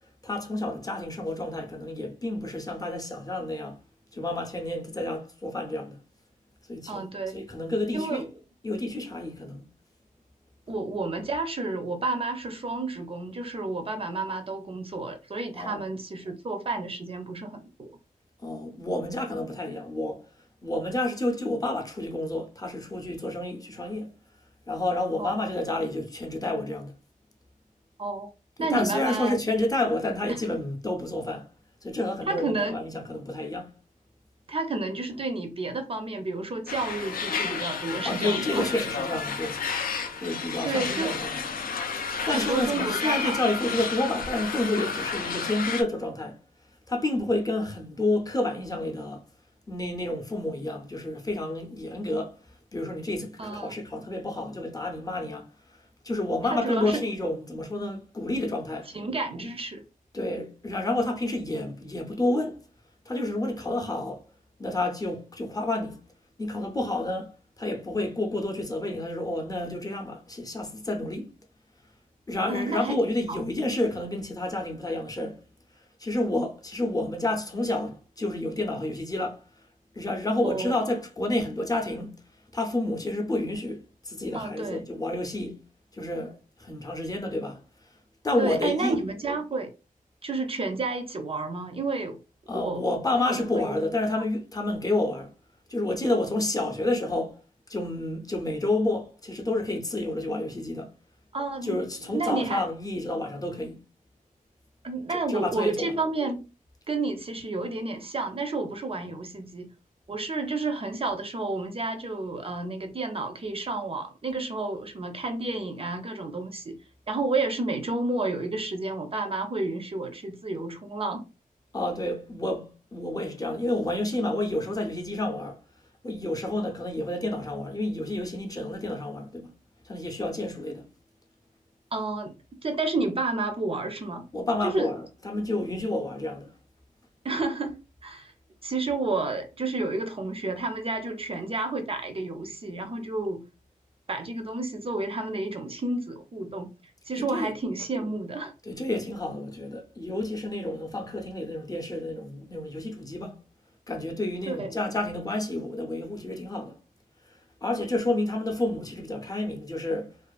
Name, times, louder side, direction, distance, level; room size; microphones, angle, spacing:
voice 1, 0.2-3.8 4.1-6.0 6.7-7.0 7.3-8.3 8.6-9.6 15.5-15.8 18.4-20.2 20.6-24.1 24.7-26.9 28.6-31.5 31.8-33.7 38.0-39.7 40.2-41.4 42.3-46.4 46.9-49.2 49.7-52.4 52.7-55.5 56.0-58.9 60.1-62.6 63.1-64.2 64.6-66.0 66.4-71.3 72.3-75.4 76.0-79.4 80.0-82.2 82.5-85.6 85.9-87.6 88.2-88.9 92.5-95.3 95.7-97.4 97.7-100.9 101.6-103.8 105.1-105.9 121.7-125.6 126.0-129.5 129.8-130.8 134.3-136.5 147.3-147.5 148.6-153.4 153.9-156.8 157.3-160.1, left 1 dB, 25° left, 0.6 m, -30 dB
voice 2, 6.9-7.4 7.9-8.3 10.7-17.9 25.2-25.5 28.0-28.3 28.6-29.4 32.3-32.8 34.5-38.7 40.6-41.2 42.2-43.5 53.4-53.7 56.5-57.0 58.9-59.8 72.5-73.0 73.3-73.4 80.4-80.7 84.3-84.8 88.4-89.7 90.2-92.2 92.5-92.8 93.1-93.8 101.3-101.8 102.1-102.6 104.8-106.5 106.9-109.7 110.1-116.8 117.1-121.3 131.9-132.3 132.6-134.2 134.6-134.9 137.2-137.8 138.0-138.3 138.6-143.4 144.1-146.7 147.0-148.5 154.5-154.7, right 3 dB, 40° right, 0.4 m, -31 dB
sound 1, 36.7-45.8, left 5 dB, 85° left, 0.4 m, -31 dB
2.4 x 2.3 x 2.3 m
wide cardioid pair, 90°, 15 cm